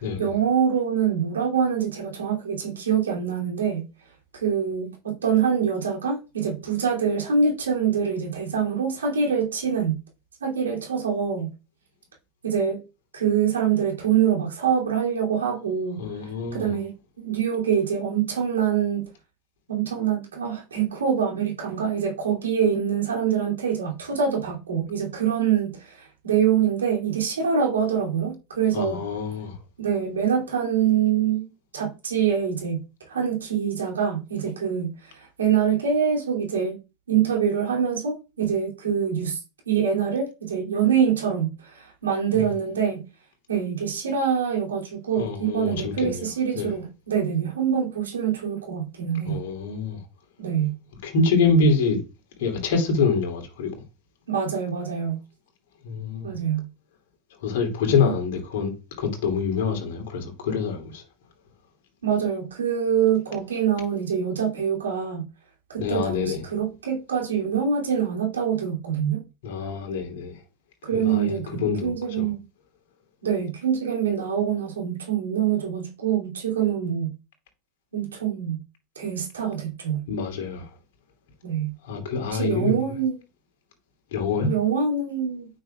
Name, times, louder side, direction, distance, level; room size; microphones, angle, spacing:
voice 1, 0.2-3.9 4.3-10.0 10.4-11.5 12.4-12.8 13.1-16.0 16.5-16.9 17.2-19.1 19.7-29.0 29.8-32.8 33.1-36.8 37.1-39.4 39.7-43.0 43.5-49.4 50.4-50.8 54.3-55.2 56.2-56.7 58.0-58.1 62.0-65.2 65.7-69.2 70.8-72.4 73.2-77.1 77.9-78.6 79.0-80.0 81.4-81.7 82.3-83.2 84.4-85.5, right 7 dB, 90° right, 2.7 m, -25 dB
voice 2, 16.0-16.7 28.7-29.6 42.3-42.4 45.2-46.3 46.5-46.7 49.2-50.0 51.0-52.0 52.4-53.7 55.8-56.3 57.4-58.7 59.0-61.0 65.8-66.4 69.4-70.3 70.9-72.3 80.1-80.7 81.8-82.7 84.1-84.5, left 4 dB, 70° left, 2.5 m, -25 dB
8.9 x 5.8 x 2.3 m
hypercardioid pair, 90°, 0 cm